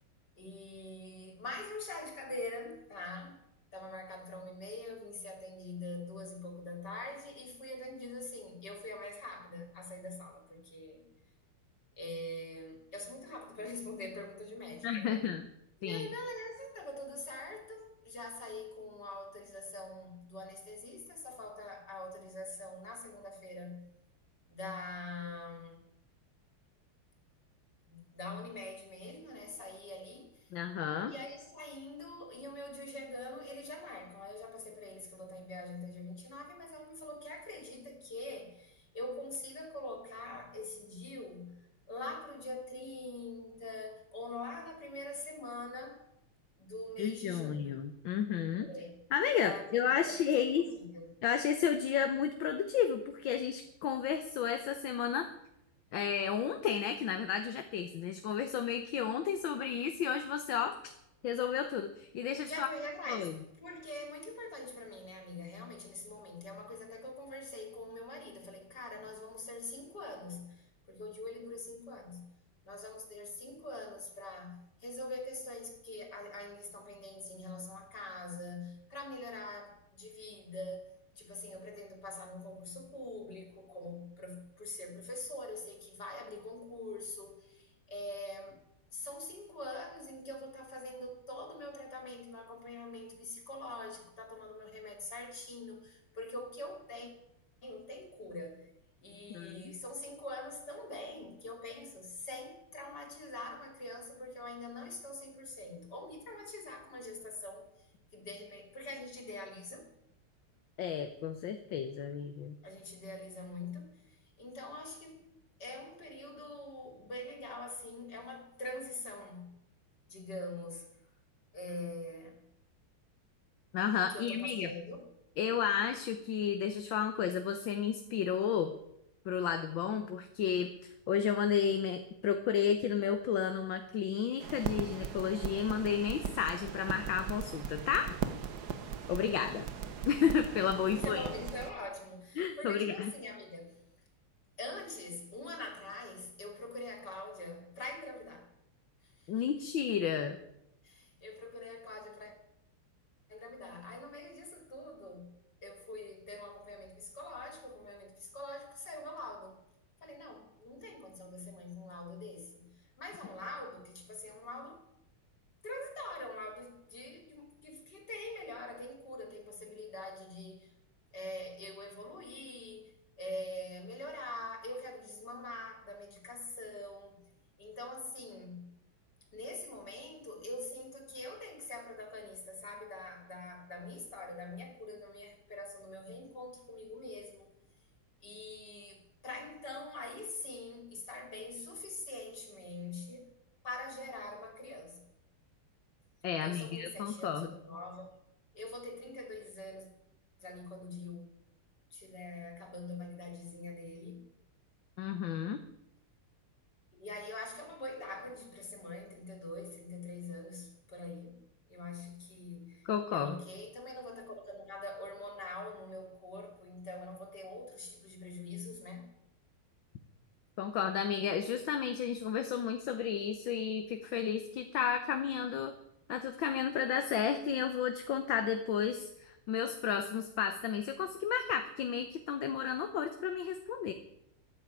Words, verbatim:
E mais um chá de cadeira, tá? Estava marcado para uma e meia, eu vim ser atendida duas e pouco da tarde e fui atendida assim. Eu fui a mais rápida a sair da sala, porque é, eu sou muito rápida para responder pergunta de médico, né? E aí, Sim. beleza, tava tudo certo. Já saí com a autorização do anestesista, só falta a autorização na segunda-feira da, da Unimed mesmo, né? Saí ali. E Aham. aí, saindo, e o meu dia chegando, eles já marcam. Aí eu já passei para eles que eu vou estar em viagem até dia vinte e nove, mas ela me falou que acredita que eu consiga colocar esse deal lá pro dia trinta ou lá na primeira semana do De mês de junho. junho. Uhum. Amiga, Ela eu falou que é achei, possível. eu achei seu dia muito produtivo, porque a gente conversou essa semana, é, ontem, né? Que na verdade hoje é terça, né? A gente conversou meio que ontem sobre isso e hoje você, ó, resolveu tudo. E deixa eu te Já falar fui uma atrás, coisa. porque é muito importante pra mim, né, amiga? Realmente, nesse momento. É uma coisa até que eu conversei com o meu marido. Eu falei, cara, nós vamos ter cinco anos, porque o D I U ele dura cinco anos. Nós vamos ter cinco anos para resolver questões que ainda estão pendentes em relação à casa, para melhorar de vida. Tipo assim, eu pretendo passar num concurso público, como por ser professora, eu sei que vai abrir concurso. É, são cinco anos em que eu vou estar fazendo todo o meu tratamento, meu acompanhamento psicológico, tá tomando meu remédio certinho, porque o que eu tenho não tem cura. E Uhum. são cinco anos também que eu penso sem traumatizar uma criança, porque eu ainda não estou cem por cento. Ou me traumatizar com uma gestação, que de repente, porque a gente idealiza, É, com certeza, amiga. a gente idealiza muito. Então, acho que é um período bem legal, assim, é uma transição, digamos, é, que Aham. eu E tô amiga, passando. eu acho que, deixa eu te falar uma coisa, você me inspirou pro lado bom, porque hoje eu mandei, me- procurei aqui no meu plano uma clínica de ginecologia e mandei mensagem para marcar uma consulta, tá? Obrigada pela boa Isso é, bom, influência. isso é ótimo. Porque, tipo Obrigada. assim, amiga, antes, um ano atrás, eu procurei a Cláudia pra engravidar. Mentira. Eu procurei a Cláudia pra engravidar. Aí, no meio disso tudo, eu fui ter um acompanhamento psicológico, acompanhamento psicológico, saiu meu laudo. Falei, não, não tem condição de eu ser mãe com um laudo desse. Mas é um laudo que, tipo assim, é um laudo transitório, é um laudo de, de- que, que tem melhora, tem cura, tem possibilidade de é, eu evoluir, é, melhorar, eu quero desmamar da medicação. Então, assim, nesse momento, eu sinto que eu tenho que ser a protagonista, sabe? Da, da, da minha história, da minha cura, da minha recuperação, do meu reencontro comigo mesmo. E para então, aí sim, estar bem suficientemente para gerar uma criança. É, Eu sou amiga, vinte e eu sete anos, sou concordo. nova. Eu vou ter trinta e dois anos ali quando o Dio estiver acabando a validadezinha dele. Uhum. E aí eu acho que é uma boa idade para ser mãe, trinta e dois, trinta e três anos, por aí. Eu acho que é Concordo. ok. Também não vou estar colocando nada hormonal no meu corpo, então eu não vou ter outros tipos de prejuízos, né? Concordo, amiga. Justamente a gente conversou muito sobre isso e fico feliz que tá caminhando, tá tudo caminhando para dar certo e eu vou te contar depois meus próximos passos também, se eu conseguir marcar, porque meio que estão demorando horrores para me responder.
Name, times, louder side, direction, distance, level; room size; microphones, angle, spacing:
voice 1, 0.4-3.4 3.7-11.1 12.0-15.3 15.8-23.9 24.5-25.8 27.9-30.5 31.0-46.0 46.6-47.8 48.6-48.9 49.4-51.1 62.4-72.3 72.6-80.9 81.2-88.6 88.9-97.1 97.6-98.6 99.0-107.9 108.1-109.9 112.6-115.2 115.6-119.5 120.1-120.9 121.5-122.4 124.1-125.1 140.8-143.8 144.6-148.5 149.0-149.3 150.8-152.3 153.3-155.3 155.6-159.6 160.0-164.8 165.6-170.7 171.1-177.2 177.6-178.7 179.3-187.5 188.2-193.3 193.6-195.0 196.4-198.1 198.5-199.9 200.4-201.3 201.9-204.3 206.9-211.4 211.7-219.1, left 2 dB, 50° left, 3.5 m, -44 dB
voice 2, 14.8-15.5 15.8-16.1 30.5-31.1 47.0-48.7 49.1-50.6 51.2-55.3 55.9-60.8 61.2-62.7 63.1-63.3 99.3-99.7 110.8-112.6 123.7-124.7 125.4-128.7 129.2-138.1 139.1-139.7 140.1-141.2 142.4-143.1 149.3-150.4 196.2-197.5 205.0-205.6 212.9-213.3 220.6-225.7 226.1-233.9, left 8 dB, 65° left, 1.6 m, -32 dB
sound 1, 134.4-141.7, right 7 dB, 55° right, 1.4 m, -39 dB
13.5 x 9.6 x 8.8 m
omnidirectional pair, 2.4 m